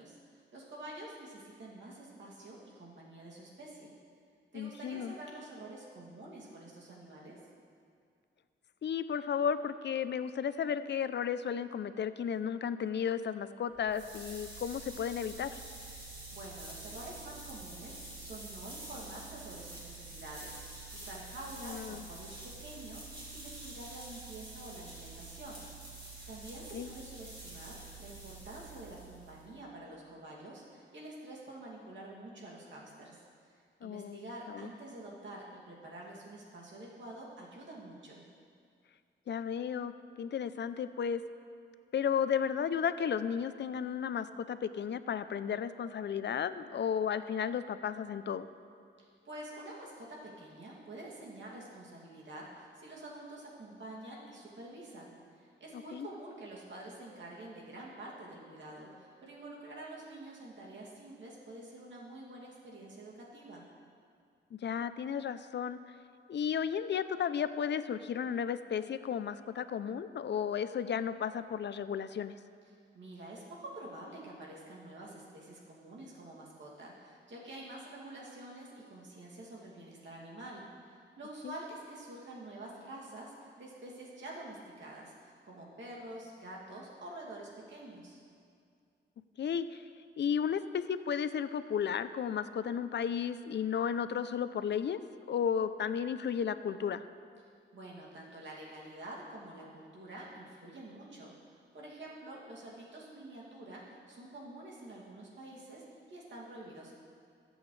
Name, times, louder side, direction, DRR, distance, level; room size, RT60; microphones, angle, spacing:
voice 1, 0.0-3.9 4.5-7.4 16.3-25.7 26.3-38.2 49.2-63.7 72.6-88.2 97.7-106.9, right 1 dB, 70° right, -5 dB, 2.5 m, -48 dB
voice 2, 4.5-5.1 8.8-15.6 21.6-22.0 26.7-26.9 33.8-34.7 39.3-39.9 40.2-41.2 41.9-48.5 55.9-56.1 64.5-65.8 66.3-72.3 81.4-81.5 89.4-89.8 90.2-95.0 95.3-97.0, left 7 dB, 65° left, 12 dB, 0.5 m, -34 dB
sound 1, 13.7-29.5, right 2 dB, 25° right, 3.5 m, -47 dB
21.5 x 8.0 x 3.2 m, 2.3 s
wide cardioid pair, 115°, 20 cm